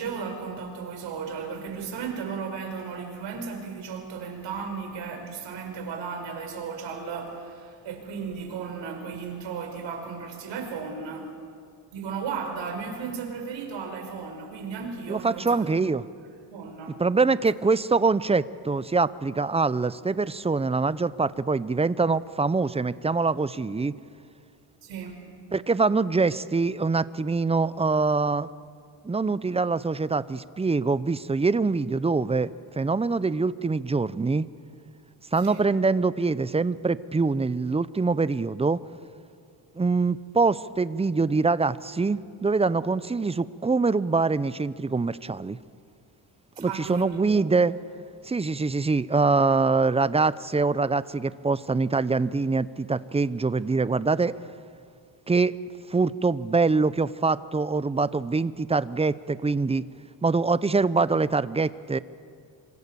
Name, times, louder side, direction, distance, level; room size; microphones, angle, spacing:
voice 1, 0.0-11.4 11.9-15.7 16.5-17.0 24.8-25.3 35.4-35.7 46.6-47.5, right 5 dB, 80° right, 4.8 m, -35 dB
voice 2, 15.1-16.0 17.0-23.9 25.5-28.5 29.0-34.4 35.3-38.8 39.8-45.6 46.6-47.7 48.2-54.3 55.3-55.6 55.9-59.8 60.2-62.0, right 4 dB, 15° right, 0.7 m, -24 dB
27.5 x 25.0 x 7.0 m
cardioid pair, 100°, 43 cm